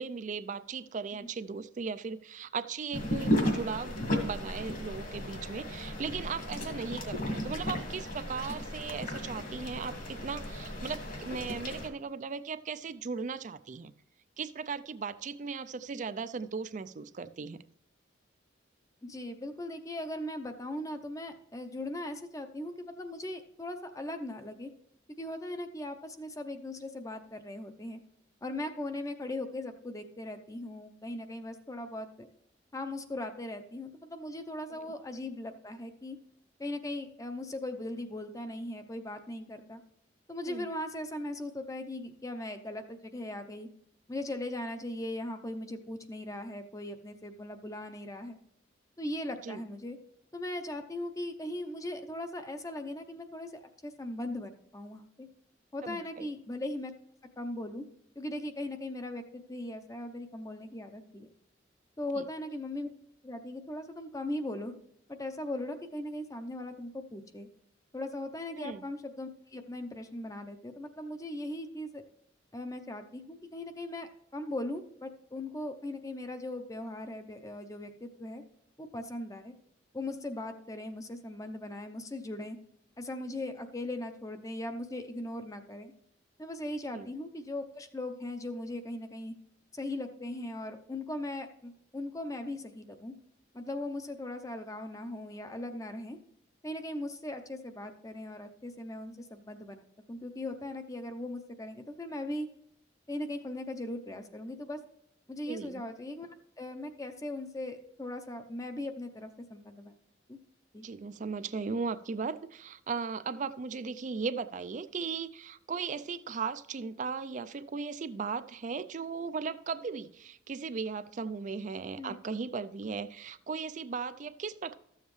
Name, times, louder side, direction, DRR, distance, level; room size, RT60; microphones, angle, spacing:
voice 1, 0.0-13.9 14.4-17.6 34.7-34.9 40.5-40.7 49.4-49.6 55.8-56.3 62.1-62.2 68.6-68.8 86.9-87.1 105.5-105.8 110.8-124.7, right 5 dB, 40° right, 14 dB, 0.4 m, -37 dB
sound 1, 2.9-11.9, left 1 dB, 45° left, 1.7 m, -35 dB
voice 2, 19.0-24.7 25.2-28.0 28.4-32.3 32.7-36.2 36.6-39.8 40.3-43.7 44.1-48.4 49.0-50.0 50.3-53.5 53.8-55.3 55.7-56.9 57.4-57.8 58.2-61.3 62.0-62.9 63.2-64.7 65.1-67.5 67.9-72.0 72.5-78.4 78.8-79.5 79.9-82.6 83.0-85.9 86.4-89.3 89.7-93.1 93.5-96.2 96.6-99.8 100.1-102.5 103.1-104.8 105.3-109.9 110.3-110.4 110.7-110.9 122.0-122.2, left 1 dB, 15° left, 7 dB, 0.6 m, -39 dB
13.5 x 7.2 x 3.2 m, 0.74 s
head